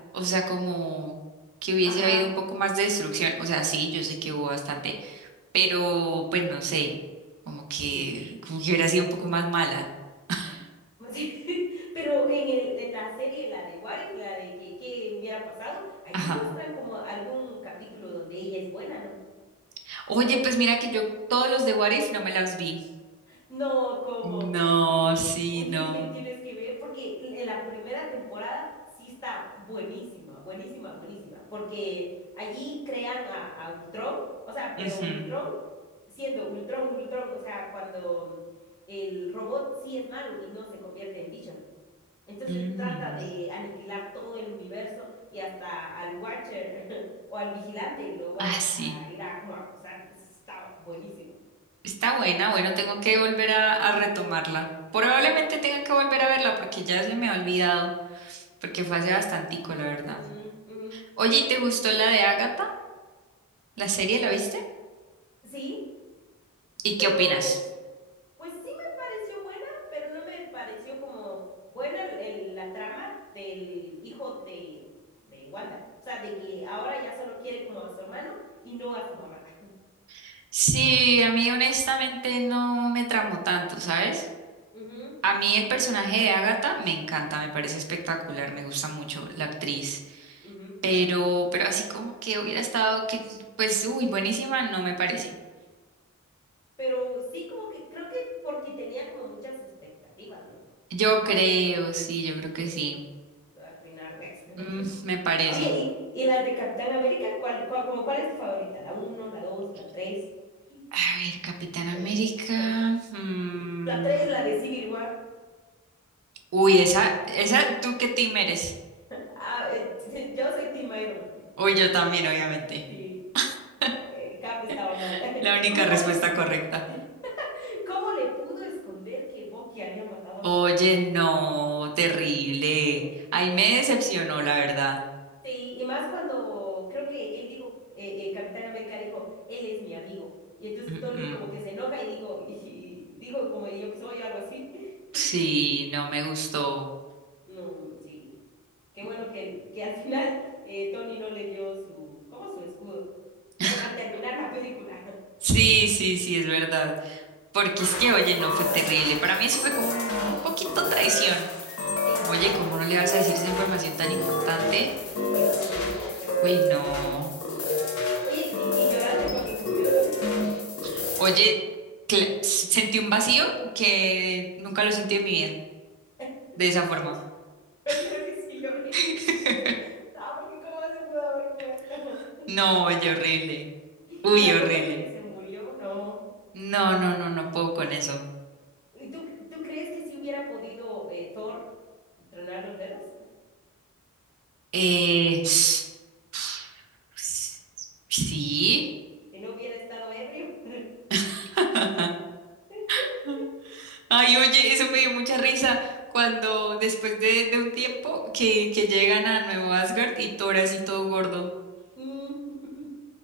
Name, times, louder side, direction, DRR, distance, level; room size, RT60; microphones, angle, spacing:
voice 1, 0.1-1.2 1.6-5.3 5.5-7.0 7.5-9.9 10.3-10.7 16.1-16.4 19.9-21.0 21.3-22.8 24.2-26.0 34.8-35.2 42.5-43.1 48.4-48.9 51.8-54.7 54.9-60.2 60.9-62.7 63.8-64.6 66.8-67.6 80.1-84.3 85.2-90.4 90.8-95.3 100.9-103.0 104.6-105.7 110.9-114.2 116.5-118.7 121.6-122.8 123.3-123.5 123.8-123.9 125.0-126.8 130.4-133.0 133.3-135.0 140.9-141.4 145.1-146.9 153.6-153.9 155.4-157.2 157.5-161.5 162.2-164.2 164.5-164.9 166.4-167.3 170.8-171.6 172.1-175.5 176.6-177.2 177.9-178.0 178.9-179.7 182.5-183.7 184.2-185.0 186.5-188.2 194.7-195.8 196.3-196.7 197.2-197.6 198.1-198.9 201.1-202.1 202.9-203.4 203.8-211.5, right 4 dB, 85° right, 5 dB, 0.4 m, -25 dB
voice 2, 1.8-2.2 7.8-8.1 10.4-10.5 11.0-19.2 23.3-24.5 25.5-28.6 29.0-32.1 32.3-35.6 36.2-38.4 38.9-41.6 42.3-50.1 50.5-51.2 55.2-55.4 60.0-61.0 61.4-61.6 65.4-65.8 67.0-67.5 68.4-71.4 71.7-74.8 75.2-75.8 76.0-78.3 78.6-79.7 84.7-85.1 90.4-90.7 96.8-99.7 100.2-100.6 101.2-101.4 102.5-103.0 103.5-105.0 105.5-105.8 106.1-110.2 110.7-110.8 111.9-112.4 113.5-115.1 119.1-121.3 122.9-123.2 123.8-126.1 126.9-127.0 127.2-130.5 132.7-133.1 135.4-140.3 140.6-145.3 147.5-148.3 148.9-153.1 153.6-155.2 162.0-162.5 165.3-166.3 166.7-167.2 168.2-170.2 176.2-176.6 176.9-177.0 177.9-178.9 179.8-179.9 180.1-182.5 184.1-186.3 188.9-191.6 192.3-193.0 199.3-200.8 202.7-203.5 212.0-212.4 212.6-212.9, equal, 15° left, -7 dB, 1.0 m, -34 dB
sound 1, 157.8-171.4, left 1 dB, 75° left, 0.6 m, -28 dB
4.1 x 2.1 x 2.3 m, 1.3 s
head